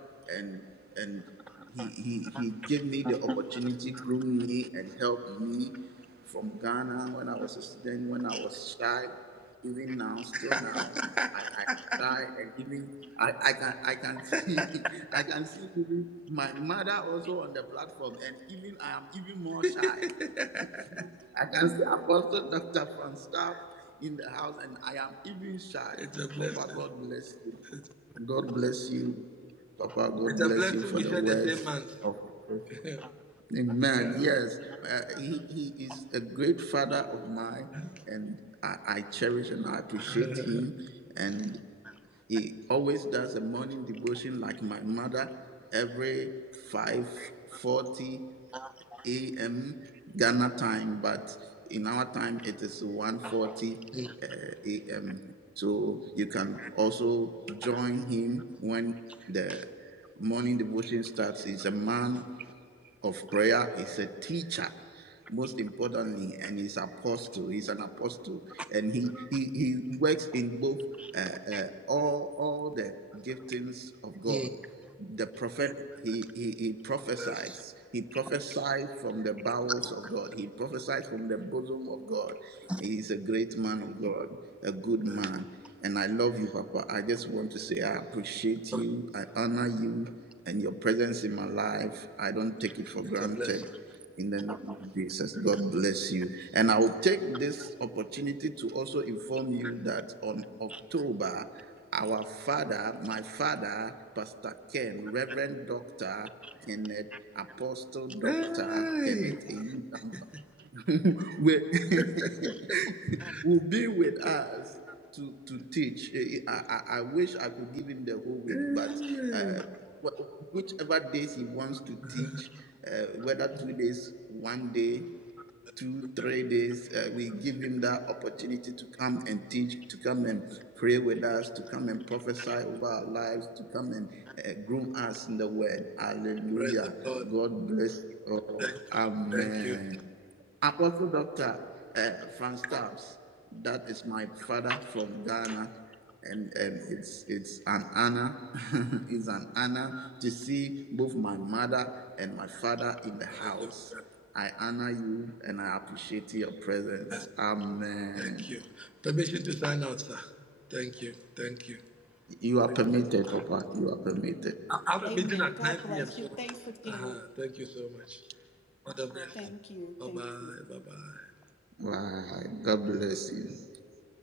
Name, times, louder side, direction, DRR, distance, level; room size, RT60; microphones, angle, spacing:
voice 1, 0.3-0.6 0.9-1.3 1.7-3.3 3.6-5.7 6.2-9.2 9.6-10.9 11.3-11.7 12.0-14.6 15.1-20.0 21.0-21.1 21.3-23.6 24.0-26.0 26.4-27.6 28.2-29.2 29.8-31.5 32.0-32.1 32.5-32.6 33.5-37.7 38.1-38.4 38.6-40.7 41.2-41.6 42.3-45.3 45.7-46.3 46.6-48.2 49.0-49.7 50.1-51.4 51.7-53.8 54.2-55.2 55.6-58.9 59.2-59.7 60.2-62.5 63.0-68.4 68.7-70.8 71.1-74.5 75.0-84.3 84.6-85.5 85.8-90.2 90.5-93.6 94.2-101.7 101.9-106.3 106.7-107.1 107.3-110.1 110.6-112.3 112.7-114.7 115.1-118.9 119.3-119.6 120.0-120.3 120.5-122.5 122.8-125.1 125.8-134.1 134.4-136.9 137.2-138.6 138.9-140.0 140.6-141.6 141.9-142.9 143.5-145.7 146.2-151.9 152.2-153.9 154.3-157.1 157.4-158.4 162.3-164.5 171.8-173.6, right 3 dB, 55° right, 12 dB, 0.8 m, -32 dB
voice 2, 1.5-1.9 2.3-2.4 3.3-3.6 3.9-4.0 7.4-7.5 8.3-8.5 9.9-10.0 10.3-12.3 14.2-14.7 15.1-15.2 19.5-21.1 23.5-23.6 25.9-26.9 27.6-27.8 30.3-32.1 32.7-33.1 34.0-34.2 37.7-38.0 40.0-40.6 47.2-47.3 48.5-49.1 53.2-53.6 53.9-54.3 56.6-56.7 57.7-57.8 59.5-59.6 69.2-69.3 71.5-71.6 74.2-74.5 77.2-77.6 79.8-79.9 82.7-82.8 85.1-85.3 88.7-88.8 93.2-93.6 94.5-94.8 100.7-100.8 106.4-106.5 107.1-107.2 108.2-110.4 112.0-112.6 113.2-113.4 118.5-119.8 122.0-122.4 126.2-126.3 132.4-132.5 136.5-137.2 138.6-138.8 139.3-139.8 142.7-142.8 144.7-144.8 145.5-145.6 149.9-150.1 153.3-154.0 157.1-157.3 158.2-160.3 160.7-161.8 164.7-166.3 166.8-168.3 168.9-169.5 170.0-171.3, right 1 dB, 5° right, 10 dB, 0.7 m, -35 dB
voice 3, 165.0-167.2 169.3-170.6, left 1 dB, 35° left, 10 dB, 1.0 m, -40 dB
25.0 x 17.5 x 7.2 m, 2.6 s
head